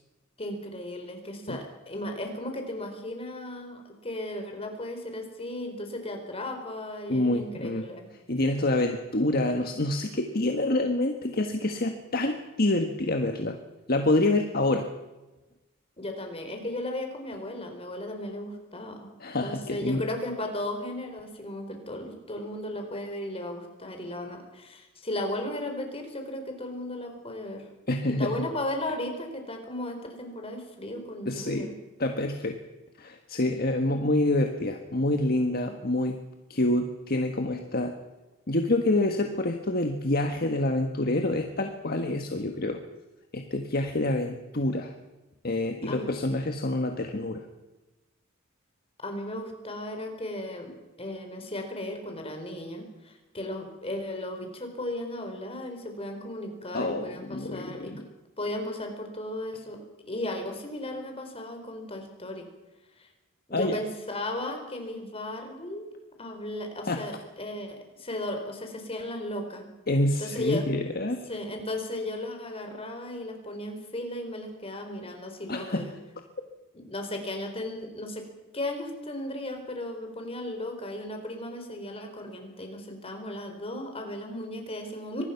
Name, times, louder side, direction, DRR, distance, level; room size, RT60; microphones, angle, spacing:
voice 1, 0.4-8.1 16.0-19.1 19.4-27.6 28.2-31.7 45.9-46.1 49.0-58.0 58.4-62.5 63.0-63.1 63.5-65.9 66.2-69.7 70.2-70.6 71.3-76.0 76.7-78.2 78.5-85.2, left 1 dB, 30° left, 4 dB, 4.3 m, -35 dB
voice 2, 7.1-7.8 8.3-13.6 13.9-14.9 19.2-20.0 27.9-28.4 31.2-31.7 32.0-32.6 33.0-36.2 36.5-37.9 38.5-42.8 43.3-44.9 45.4-47.4 56.7-58.0 63.5-63.8 66.9-67.0 69.9-71.2 75.5-75.8, left 2 dB, 50° left, 5 dB, 1.6 m, -27 dB
24.5 x 19.0 x 5.9 m, 1.1 s
head